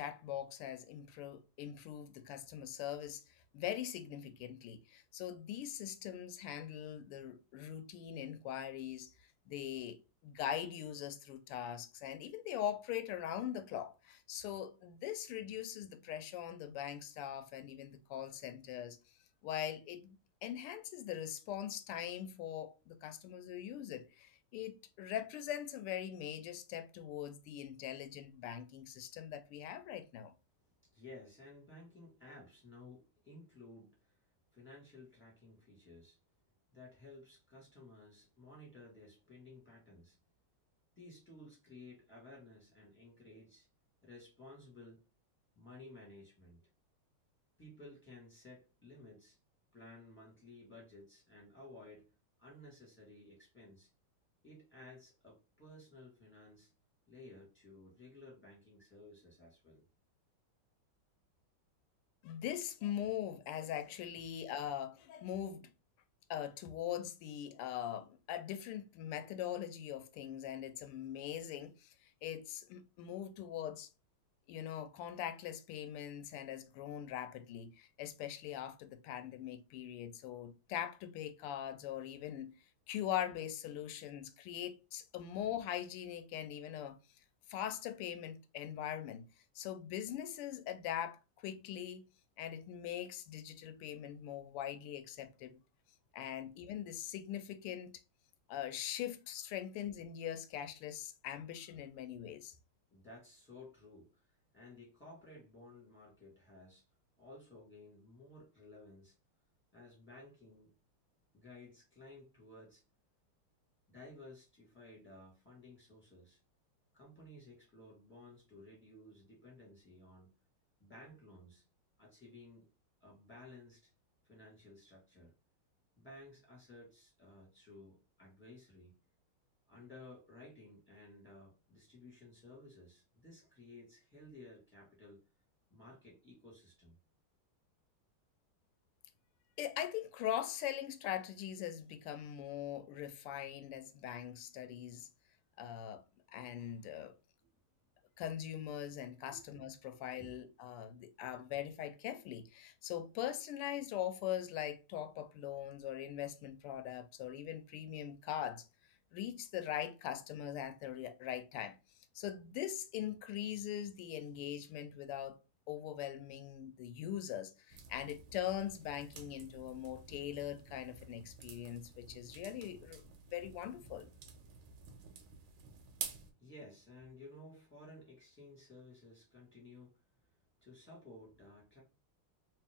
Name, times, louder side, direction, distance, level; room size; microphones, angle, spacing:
voice 1, 0.0-3.2 3.5-9.1 9.5-19.0 19.4-30.3 62.2-65.7 66.3-73.9 74.5-82.5 82.9-87.0 87.5-89.3 89.5-92.0 92.4-95.6 96.1-97.9 98.5-102.5 139.6-145.1 145.6-146.0 146.3-147.1 148.2-158.7 159.1-161.8 162.1-165.4 165.7-173.0 173.3-174.1, left 11 dB, 85° left, 1.5 m, -42 dB
voice 2, 30.8-34.1 34.5-36.2 36.7-40.2 40.9-43.7 44.0-45.0 45.5-46.6 47.6-49.4 49.7-52.1 52.4-53.9 54.4-56.7 57.1-59.8 102.9-104.3 104.5-106.8 107.2-109.1 109.7-110.7 111.3-112.8 113.9-116.4 116.9-120.3 120.8-121.6 122.0-122.7 123.0-123.9 124.2-125.3 126.0-128.9 129.7-135.2 135.7-136.9 149.2-149.4 149.9-150.4 150.8-151.1 176.4-180.0 180.6-181.8, left 2 dB, 5° left, 1.6 m, -56 dB
sound 1, 167.7-176.3, right 6 dB, 75° right, 1.6 m, -51 dB
3.3 x 3.1 x 3.5 m
omnidirectional pair, 2.4 m